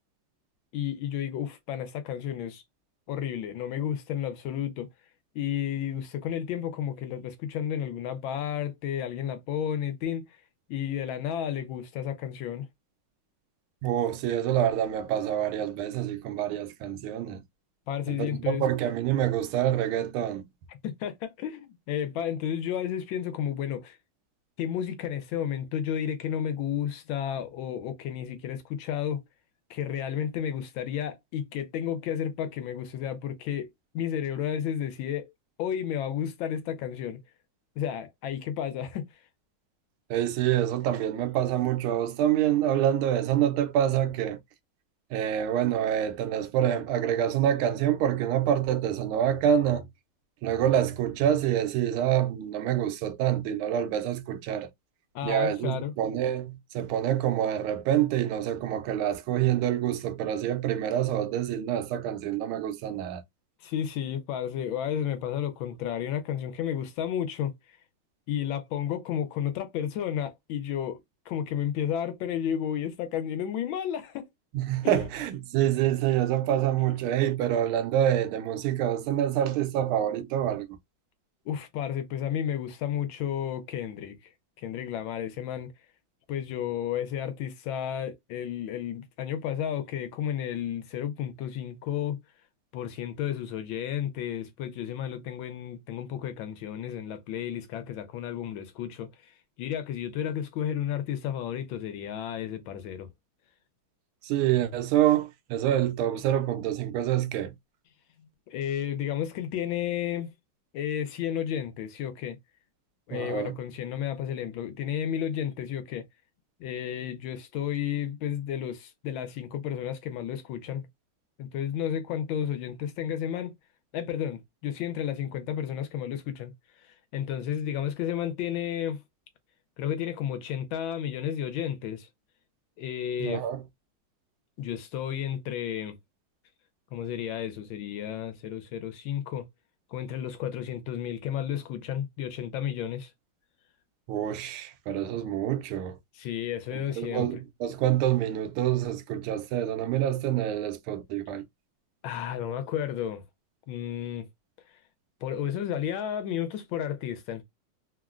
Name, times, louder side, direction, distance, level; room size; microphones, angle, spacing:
voice 1, 0.7-2.6 3.1-4.9 5.3-10.2 10.7-12.7 17.9-18.6 20.8-24.0 24.6-29.2 29.7-33.7 33.9-35.3 35.6-37.2 37.8-39.1 55.1-55.9 63.6-67.8 68.3-74.3 74.8-75.1 81.5-84.3 84.6-85.7 86.3-92.2 92.7-103.1 108.5-110.3 110.7-112.4 113.1-116.0 116.6-120.9 121.4-123.5 123.9-126.5 126.8-129.0 129.8-132.1 132.8-133.4 134.6-136.0 136.9-139.5 139.9-143.1 146.1-147.3 152.0-153.2 153.7-154.3 155.2-157.4, left 9 dB, 75° left, 1.3 m, -32 dB
voice 2, 13.8-17.5 18.1-20.5 40.1-44.4 45.1-49.9 50.4-54.7 55.2-63.2 74.5-80.8 104.2-107.6 113.1-113.5 133.2-133.6 144.1-146.0 146.7-151.4, right 11 dB, 85° right, 1.4 m, -26 dB
3.6 x 2.0 x 2.3 m
omnidirectional pair, 2.3 m